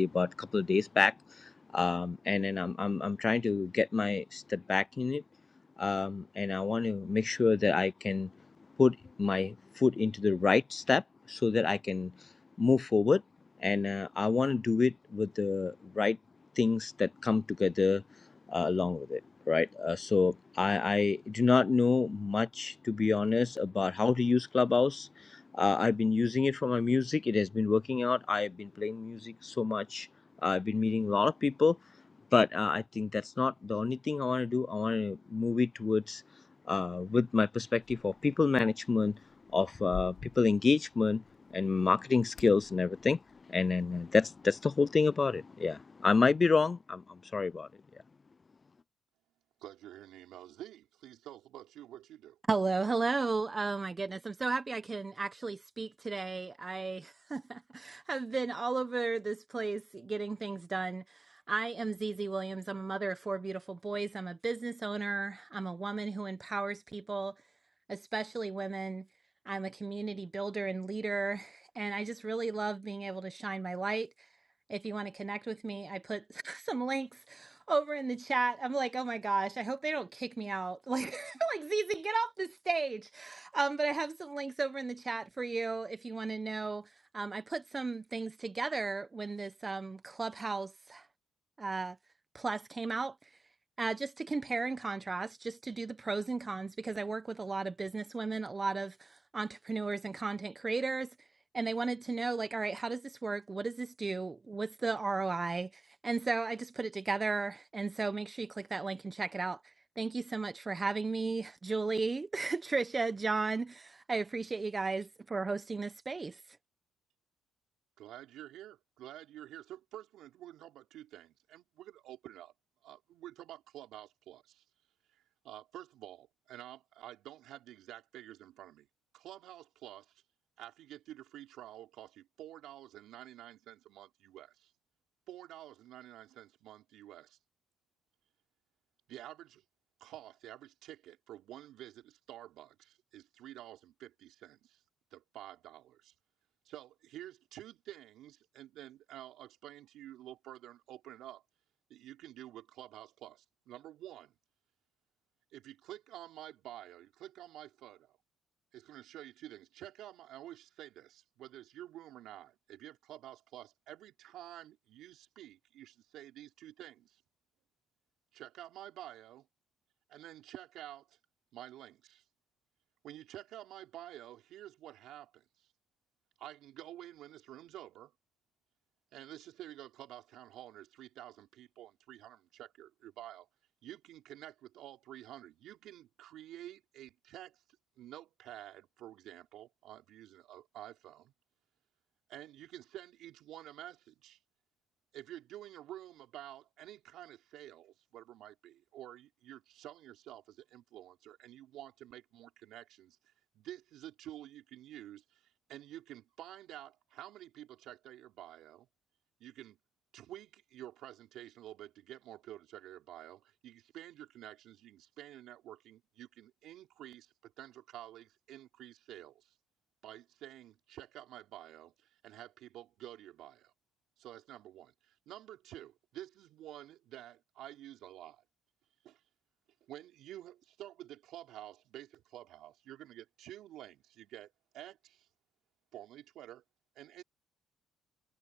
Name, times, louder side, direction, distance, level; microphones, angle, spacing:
voice 1, 0.0-5.2 5.8-8.3 8.8-12.1 12.6-13.2 13.6-16.2 16.6-18.0 18.5-19.2 19.5-30.1 30.4-31.8 32.3-36.2 36.7-39.2 39.5-41.2 41.5-43.2 43.5-47.7, left 4 dB, 30° left, 0.3 m, -28 dB
sound 1, 37.8-44.9, left 8 dB, 60° left, 3.4 m, -51 dB
voice 2, 49.6-52.4 118.0-122.5 122.8-124.6 125.1-128.9 129.1-130.2 130.6-134.7 135.3-137.4 139.1-139.6 140.0-144.8 145.1-146.1 146.6-151.4 151.9-154.4 155.5-158.2 158.7-167.2 168.3-169.5 170.1-171.2 171.5-172.2 173.0-175.4 176.4-178.1 179.1-183.5 183.8-187.6 188.0-191.3 192.3-194.4 195.1-203.2 203.5-208.9 209.4-209.8 210.1-219.5 220.0-223.7 224.2-228.4 229.0-229.2 229.9-235.3 235.9-236.6 236.9-237.2, right 13 dB, 80° right, 4.7 m, -50 dB
voice 3, 52.5-67.3 67.9-69.1 69.4-74.1 74.7-86.9 87.1-91.0 91.6-92.0 92.3-93.2 93.8-101.1 101.5-109.6 110.0-116.4, right 4 dB, 25° right, 1.3 m, -35 dB
cardioid pair, 85°, 0 cm